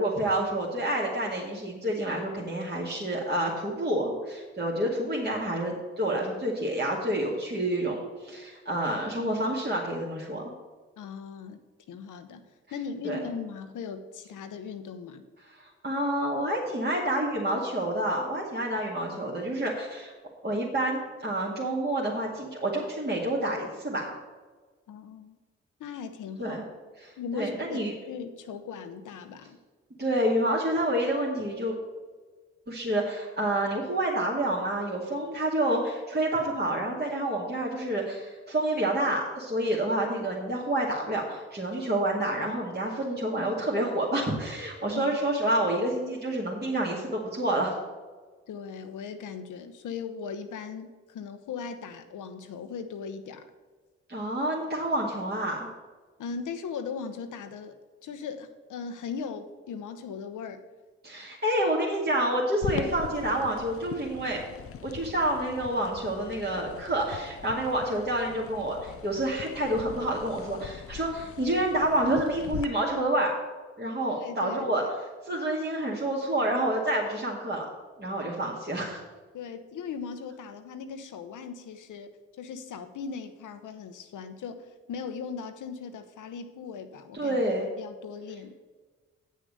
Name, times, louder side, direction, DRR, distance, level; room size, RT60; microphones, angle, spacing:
voice 1, 0.0-10.5 13.0-13.2 15.6-20.1 20.4-24.1 26.4-26.6 27.0-27.9 30.0-31.7 32.7-47.8 54.1-55.7 61.0-64.4 64.8-73.3 73.8-74.8 75.2-77.7 78.0-79.0 87.1-87.7, right 1 dB, 30° right, -4 dB, 2.2 m, -28 dB
voice 2, 11.0-11.6 11.9-12.4 12.7-15.3 24.9-25.4 25.8-26.6 27.2-29.6 44.9-45.1 48.5-53.5 56.2-57.8 58.0-60.6 74.1-74.9 79.3-82.1 82.4-87.4 87.8-88.5, left 6 dB, 70° left, 10 dB, 0.9 m, -38 dB
sound 1, 62.6-72.7, left 9 dB, 45° left, 0.6 m, -41 dB
8.3 x 6.5 x 6.6 m, 1.4 s
hypercardioid pair, 40°, 32 cm